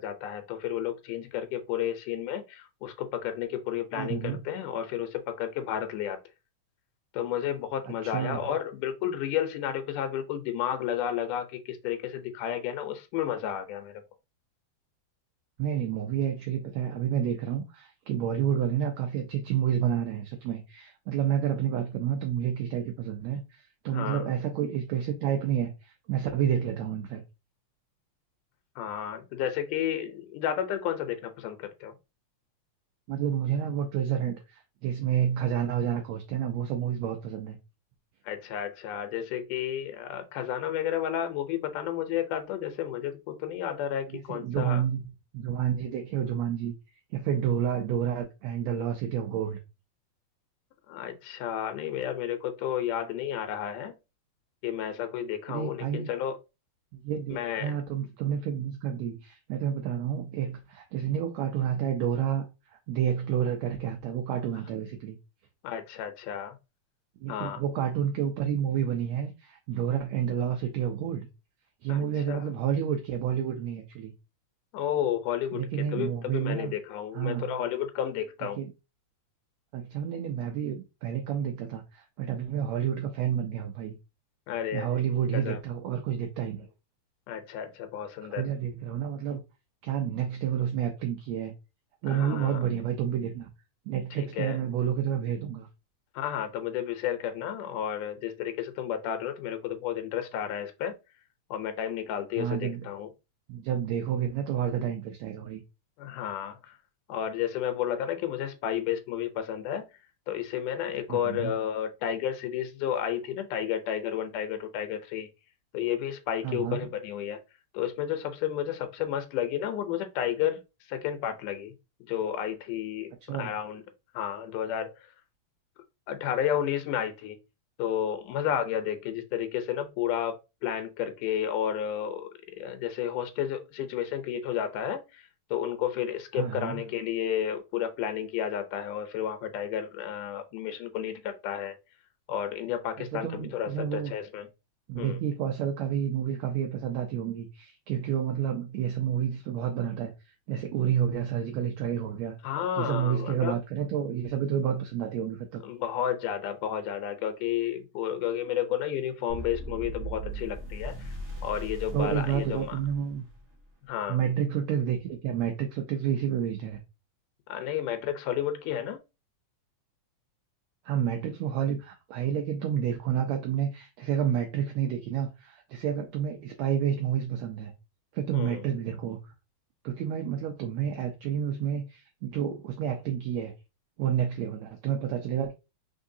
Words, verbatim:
जाता है, तो फिर वो लोग चेंज करके पूरे सीन में उसको पकड़ने की पूरी प्लानिंग हम्म। करते हैं और फिर उसे पकड़ के भारत ले आते हैं। तो मुझे बहुत मज़ा अच्छा। आया और बिल्कुल रियल सिनेरियो के साथ बिल्कुल दिमाग लगा-लगा के किस तरीके से दिखाया गया ना, उसमें मज़ा आ गया मेरे को। नहीं नहीं, मूवी एक्चुअली पता है अभी मैं देख रहा हूँ कि बॉलीवुड वाले ना काफी अच्छी अच्छी मूवीज बना रहे हैं सच में। मतलब मैं अगर अपनी बात करूँ ना तो मुझे किस टाइप की पसंद है, तो मतलब हाँ, ऐसा कोई स्पेसिफिक टाइप नहीं है, मैं सभी देख लेता हूँ इनफैक्ट। हाँ, तो जैसे कि ज़्यादातर कौन-सा देखना पसंद करते हो? मतलब मुझे ना वो ट्रेजर हंट जिसमें खजाना वजाना खोजते हैं ना, वो सब मूवीज बहुत पसंद है। अच्छा, अच्छा, जैसे कि अ, खज़ाना वगैरह वाला मूवी बताना मुझे एक आध दो, जैसे मुझे तो तो नहीं याद आ रहा है कि जैसे कौन-सा। जुमानजी, जुमानजी देखे हो जुमानजी, या फिर डोरा डोरा and the lost city of gold. अच्छा, नहीं यार मेरे को तो याद नहीं आ रहा है कि मैं ऐसा कोई देखा अरे हूँ, भाई, लेकिन चलो ये देखना मैं। तुम तुमने फिर मिस कर दी। मैं तुम्हें बता रहा हूँ एक, जैसे नहीं वो कार्टून आता है डोरा द एक्सप्लोरर करके आता है, वो कार्टून आता है बेसिकली। अच्छा, अच्छा। ये वो हाँ। कार्टून के ऊपर ही मूवी बनी है, डोरा and the lost city of gold. ये मूवी वैसे अच्छा। मतलब हॉलीवुड की है, बॉलीवुड नहीं एक्चुअली। ओह, हॉलीवुड के, लेकिन ये तभी तभी मूवी में मैं नहीं ना, देखा हूँ, मैं हाँ, थोड़ा हॉलीवुड कम देखता हूँ। लेकिन अच्छा, नहीं नहीं, मैं भी पहले कम देखता था, बट अभी मैं हॉलीवुड का फैन बन गया हूँ भाई। अरे मैं अरे, हॉलीवुड ही गजब। देखता हूँ और कुछ देखता ही नहीं। अच्छा, अच्छा, बहुत अभी सुंदर। मैं देख रहा हूँ ना, मतलब क्या नेक्स्ट लेवल उसमें एक्टिंग की है। वो मूवी बहुत हाँ, बढ़िया भाई, तुम भी देखना। नेटफ्लिक्स ठीक पे है। अगर मैं बोलोगे तो मैं भेज दूंगा। हाँ, हाँ, तो मुझे भी शेयर करना, और जिस तरीके से तुम बता रहे हो तो मेरे को तो बहुत इंटरेस्ट आ रहा है इस पे, और मैं टाइम निकालती ही उसे हाँ, जब देखता हूँ। जब देखोगे ना तो और ज्यादा इंटरेस्ट आएगा भाई। हाँ, और जैसे मैं बोल रहा था ना कि मुझे स्पाई बेस्ड मूवी पसंद है, तो इसी में ना एक और हम्म। टाइगर सीरीज जो आई थी ना, tiger tiger one, tiger to, tiger three, तो ये भी स्पाई हाँ के ऊपर ही हाँ। बनी हुई है। तो इसमें जो सबसे मुझे सबसे मस्त लगी ना, वो मुझे टाइगर सेकेंड पार्ट लगी, जो आई थी अच्छा। अराउंड, हाँ, दो हज़ार अठारह या उन्नीस में आई थी। तो मजा आ गया देख के, जिस तरीके से ना पूरा प्लान करके, और अ, जैसे हॉस्टेज सिचुएशन क्रिएट हो जाता है, तो उनको फिर हाँ एस्केप हाँ। कराने के लिए पूरा प्लानिंग किया जाता है, और फिर वहां पर टाइगर अ, अपने मिशन को लीड करता है, और इंडिया अच्छा, पाकिस्तान तो का भी थोड़ा सा तुम्हें वो टच है इसमें। हम्म। विकी कौशल का भी मूवी काफी पसंद आती होंगी, क्योंकि वो मतलब ये सब मूवीज पे बहुत बनाता है। जैसे उरी हो गया, सर्जिकल स्ट्राइक हो गया, ये सब हाँ, मूवीज की अगर बात मतलब करें तो ये सभी तुम्हें बहुत पसंद आती होंगी फिर तो। बहुत ज्यादा, बहुत ज्यादा, क्योंकि वो- क्योंकि मेरे को ना यूनिफॉर्म बेस्ड मूवी तो बहुत अच्छी लगती है, और ये जो तो बाला एक बात ये जो बताओ, तुमने वो हाँ। मैट्रिक्स वैट्रिक्स देखी है क्या? मैट्रिक्स वैट्रिक्स भी इसी पे बेस्ड है। आ, नहीं, मैट्रिक्स हॉलीवुड की है ना? हाँ मैट्रिक्स वो हॉली भाई, लेकिन तुम देखो ना, अगर तुमने जैसे अगर मैट्रिक्स नहीं देखी ना, जैसे अगर तुम्हें स्पाई बेस्ड मूवीज पसंद है, फिर तुम हम्म। मैट्रिक्स देखो। क्योंकि मैं मतलब तुम्हें एक्चुअली में उसमें जो उसने एक्टिंग की है वो नेक्स्ट लेवल है, तुम्हें पता चलेगा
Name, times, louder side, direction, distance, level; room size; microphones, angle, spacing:
voice 1, 0.0-6.2 7.1-14.0 23.9-24.3 28.8-31.9 38.3-44.9 50.9-53.9 54.6-56.4 57.3-57.7 65.6-66.6 67.3-67.6 71.9-72.4 74.7-78.6 84.5-85.0 85.3-85.6 87.3-88.5 92.0-92.6 94.2-94.6 96.1-101.0 101.5-103.1 106.0-106.8 107.1-109.9 110.3-115.3 115.7-117.4 117.7-120.6 120.9-121.7 122.1-123.1 123.4-123.8 124.1-125.1 126.1-127.4 127.8-130.4 130.6-141.8 142.3-144.5 145.0-145.2 152.4-153.6 155.6-161.1 161.4-162.8 163.9-164.2 167.5-169.0 178.3-178.7, left 10 dB, 85° left, 2.3 m, -32 dB
voice 2, 3.9-4.4 8.0-8.5 15.6-27.2 33.1-37.6 44.1-45.0 45.3-46.7 47.1-49.6 55.5-56.1 56.9-65.2 67.2-71.3 71.8-74.1 75.5-76.7 77.1-77.6 78.6-78.7 79.7-84.0 84.7-86.7 88.4-89.4 89.8-91.5 92.0-93.5 93.9-95.7 102.4-102.8 103.5-105.6 111.1-111.5 116.4-116.9 123.3-123.5 136.3-136.8 143.1-144.1 144.9-150.1 150.5-152.4 152.8-155.6 161.9-163.3 164.1-166.8 170.8-177.7 178.1-179.3 179.8-183.5 184.0-185.5, right 9 dB, 75° right, 1.6 m, -30 dB
sound 1, 159.3-163.4, right 1 dB, 35° right, 0.8 m, -38 dB
4.6 x 3.8 x 2.6 m
omnidirectional pair, 3.6 m